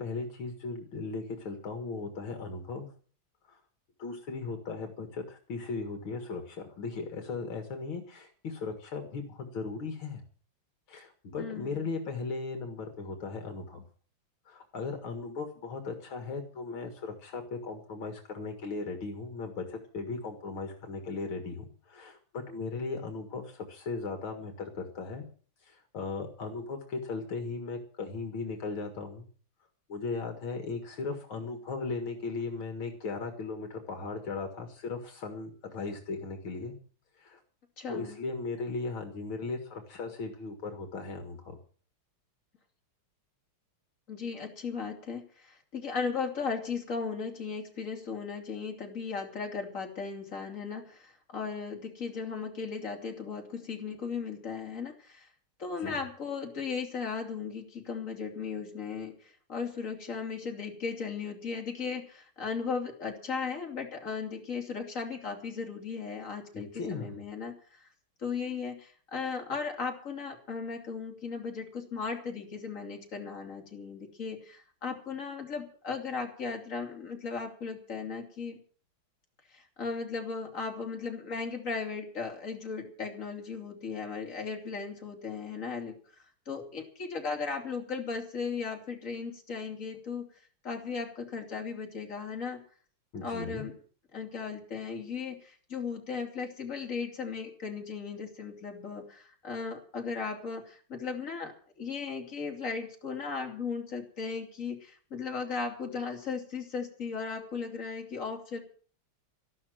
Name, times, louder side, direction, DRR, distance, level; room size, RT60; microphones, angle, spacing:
voice 1, 0.0-2.9 3.5-3.6 4.0-10.2 10.9-13.8 14.5-25.2 25.6-29.3 29.9-36.8 37.2-37.4 37.9-41.6 55.8-56.0 66.5-67.2 93.1-93.7, left 4 dB, 70° left, 6 dB, 2.6 m, -37 dB
voice 2, 11.4-11.9 37.8-38.2 44.1-55.3 55.6-67.9 68.2-78.6 79.5-85.9 86.5-90.2 90.6-92.6 93.2-93.7 94.1-108.6, left 5 dB, 35° left, 1 dB, 3.4 m, -36 dB
13.5 x 12.0 x 7.5 m, 0.44 s
omnidirectional pair, 2.3 m